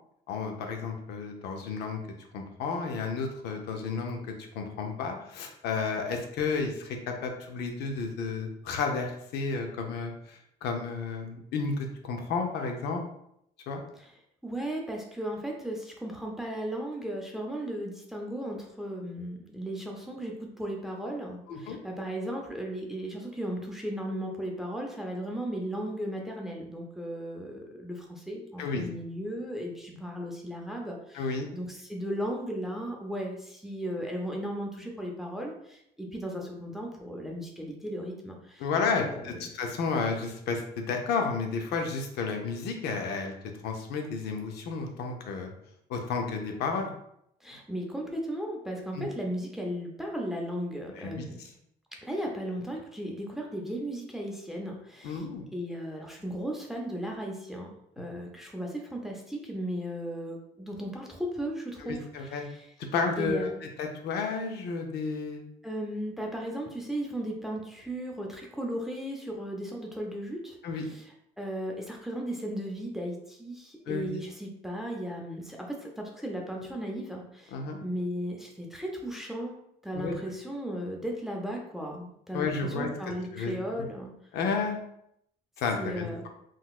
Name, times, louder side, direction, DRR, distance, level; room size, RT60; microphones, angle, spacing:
voice 1, 0.3-2.0 2.3-13.0 13.7-13.8 21.5-21.8 28.6-28.9 31.1-31.5 38.6-43.3 43.6-45.5 45.9-46.9 48.9-49.0 50.9-51.2 55.0-55.4 61.8-62.5 62.9-65.4 70.6-70.8 73.9-74.1 77.5-77.8 79.9-80.1 82.3-83.9 84.3-84.8 85.6-86.3, left 4 dB, 75° left, 3 dB, 0.6 m, -32 dB
voice 2, 14.4-38.7 38.9-39.5 47.4-51.4 52.0-55.3 55.5-57.7 58.0-62.7 63.2-63.6 65.6-70.6 70.8-79.6 79.8-84.1 85.8-86.2, equal, ahead, 0 dB, 0.6 m, -36 dB
3.8 x 2.3 x 2.3 m, 0.75 s
cardioid pair, 110°, 17 cm